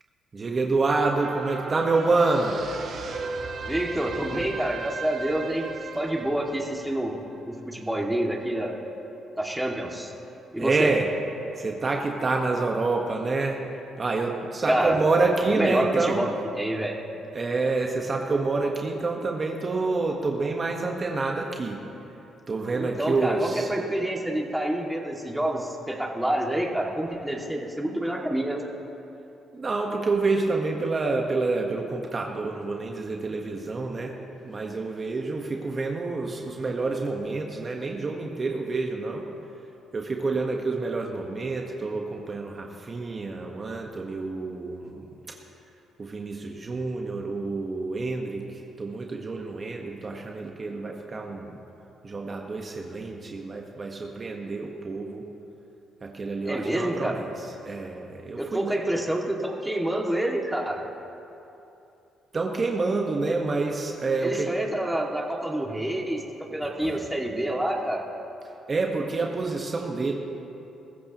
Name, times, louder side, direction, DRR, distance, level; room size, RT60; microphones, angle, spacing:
voice 1, 0.3-2.6 10.6-11.1 11.6-13.6 14.0-16.4 17.3-21.8 22.5-23.7 29.5-34.2 34.4-39.3 39.9-45.3 46.0-51.5 52.0-55.3 56.0-58.8 62.3-64.5 66.8-66.9 68.7-70.1, right 3 dB, 40° right, 1 dB, 1.4 m, -28 dB
sound 1, 1.1-7.8 8.2-8.3, right 4 dB, 60° right, 1.8 m, -37 dB
voice 2, 3.6-5.7 5.9-7.1 7.5-8.7 9.4-10.1 10.5-10.9 14.7-15.0 15.5-16.3 16.6-17.0 22.7-28.7 56.4-57.2 58.4-60.8 64.2-66.2 66.5-68.0, right 1 dB, 5° right, -1 dB, 2.2 m, -27 dB
22.0 x 14.5 x 3.1 m, 2.8 s
supercardioid pair, 60°, 0 cm